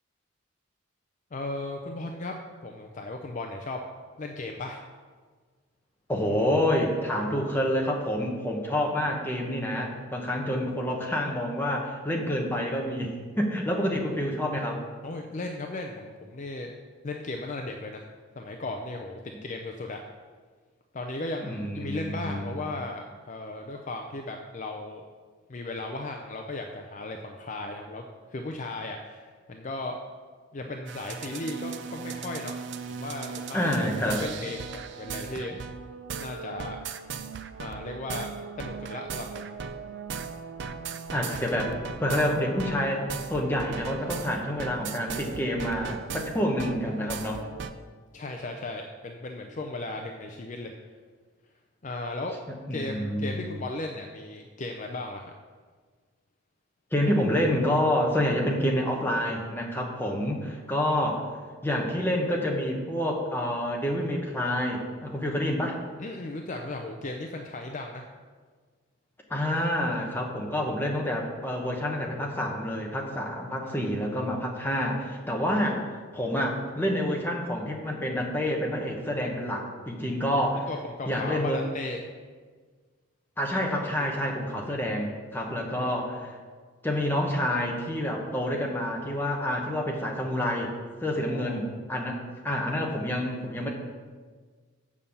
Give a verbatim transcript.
เออคุณบอลครับผมสงสัยว่าคุณบอลเนี่ยชอบเล่นเกมป่ะโอ้โหยถามถูกคนเลยครับผมผมชอบมากเกมนี่นะบางครั้งจนคนรอบข้างมองว่าเล่นเกินไปก็มีแล้วปกติคุณฟิลชอบไหมครับโอ้ยเล่นครับเล่นผมผมนี่เล่นเกมมาตั้งแต่เด็กเลยนะสมัยก่อนนี่โหติดเกมสุดๆอะตอนนี้ก็ยังอืมีเล่นบ้างเพราะว่ามเอ่อด้วยความที่แบบเรามีเวลาว่างเราก็อยากจะหาอะไรผ่อนคลายแล้วคือผู้ชายอะมันก็ยังเป็นสายซีรีส์ก็ก็ไม่ค่อยเนาะผมว่าส่วนมากอ่าก็จะชครับอบเล่นเกมเนี่ยเป็นอะไรที่น่าจะอ่าเรียกว่าสนุกสุดละสำหรับผม อาจจะแบบเปิดแล้วเด็กผู้ชายส่วนใหญ่เนี่ยเขาจะต้องผ่านช่วงเวลาของการติดเกมมาสักช่วงหนึ่งเหมือนกันนะครับเนาะใช่ใช่ใช่เป็นเป็นเหมือนช่วงเวลาหนึ่งในชีวิตเลยอ่าแล้วเกอืมเกมที่คุณบอลเล่นเนี่ยมีเกมอะไรบ้างล่ะฮะเกมที่ผมเล่นก็ส่วนใหญ่จะเป็นเกมในออฟไลน์นะครับผมก็อย่างที่เล่นก็จะมีพวกเอ่อ Devil May Cry อ่ะคุณฟิลเคยได้ยินปะ อืมอืมรู้จักรู้จักโหเกมนี้แฟรนไชส์ดังนะอ่าครับผมก็ผมเล่นตั้งแต่เอ่อเวอร์ชันตั้งแต่ภาคสามเลยภาคสามภาคสี่แล้วก็มาภาคห้าแต่ว่าผมอ่ะเล่นในเวอร์ชันของที่มันเป็นดันเต้เป็นพระเอกแสดงเป็นหลักจริงๆก็ไอตัวผมอยากขาวเล่นเวอร์ๆบาลันเต้อ่าใช่ครับใช่ใช่ผมขาวเสื้อแดงครับแล้วก็จะมีน้องชายที่แบบโตด้วยกันมาที่ว่าอ่าที่ว่าเป็นสายซามูไรเสื้อสีอ๋อน้ำเงินอันนั้นอ่าอันนั้นผมยังผมยังไม่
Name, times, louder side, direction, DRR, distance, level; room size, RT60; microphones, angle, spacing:
voice 1, 1.3-2.4 2.6-3.8 4.2-4.8 14.2-14.3 15.0-16.7 17.0-18.0 18.4-20.0 20.9-25.0 25.5-30.0 30.5-32.6 32.9-35.5 36.2-36.8 37.6-38.3 38.6-39.6 48.1-50.7 51.8-52.4 52.7-55.3 66.0-68.0 80.7-82.0 85.5-86.0 91.1-91.6, left 2 dB, 35° left, 3 dB, 0.5 m, -36 dB
voice 2, 6.1-14.8 21.4-22.6 33.5-34.2 41.1-41.7 42.0-47.5 52.7-53.4 56.9-61.3 61.6-65.8 69.3-75.8 76.1-80.7 81.1-81.6 83.4-86.4 86.8-90.7 91.0-92.2 92.4-93.7, left 1 dB, 10° left, 0 dB, 1.0 m, -28 dB
sound 1, 30.9-47.7, right 5 dB, 55° right, 0.4 m, -38 dB
7.4 x 5.5 x 7.0 m, 1.5 s
head